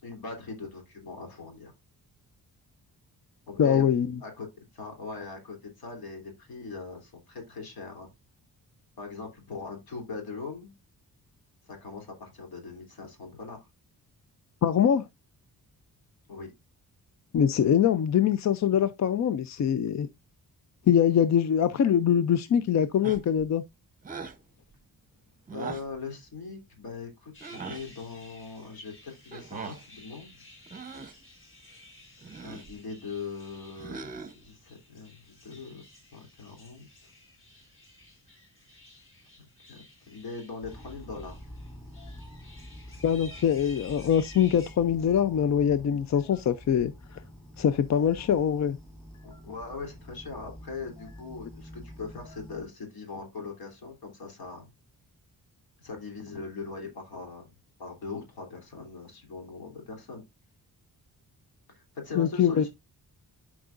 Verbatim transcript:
une batterie de documents à fournir. Donc, Ah et oui. à côté de ça, ouais, à côté de ça, les, les prix euh, sont très très chers, hein. Par exemple, pour un two bedroom, ça commence à partir de deux mille cinq cents dollars. Par mois? Oui. Mais c'est énorme. deux mille cinq cents dollars par mois, mais c'est. Il y a, il y a des... Après, le, le, le SMIC, il est à combien au Canada? Euh, le SMIC, bah écoute, on est dans. Je vais peut-être te dire rapidement. Un délai de dix-sept virgule deux fois quarante. Il est dans les trois mille dollars. Ah, donc, c'est un, un SMIC à trois mille dollars, mais un loyer à deux mille cinq cents, ça fait, ça fait pas mal cher en vrai. Ouais, ouais, c'est très cher. Après, du coup, ce que tu peux faire, c'est de, c'est de vivre en colocation. Comme ça, ça, ça divise le, le loyer par, euh, par deux ou trois personnes, euh, suivant le nombre de personnes. En fait, c'est la Ok, seule ouais. solution.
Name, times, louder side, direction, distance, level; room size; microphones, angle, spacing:
voice 1, 0.0-1.7 3.5-3.9 4.2-4.5 4.7-8.1 9.0-10.7 11.7-13.7 16.3-16.5 25.5-30.4 32.4-34.0 34.3-35.8 36.1-36.9 39.7-41.4 49.2-54.7 55.8-57.5 57.8-60.2 61.7-62.7, left 4 dB, 70° left, 3.2 m, -40 dB
voice 2, 3.6-4.2 14.6-15.0 17.3-20.1 20.9-23.6 43.0-47.2 47.6-48.8 62.2-62.7, left 8 dB, 50° left, 0.5 m, -23 dB
sound 1, 23.0-23.4 24.0-24.4 25.5-26.0 27.4-27.9 29.3-29.8 30.7-31.2 32.2-32.7 33.8-34.5, right 5 dB, 20° right, 0.8 m, -40 dB
Tree Full of Bats, 27.3-44.7, left 2 dB, 35° left, 2.9 m, -54 dB
sound 2, 40.6-52.7, equal, 15° left, 2.3 m, -47 dB
11.5 x 4.8 x 2.5 m
wide cardioid pair, 170°, 37 cm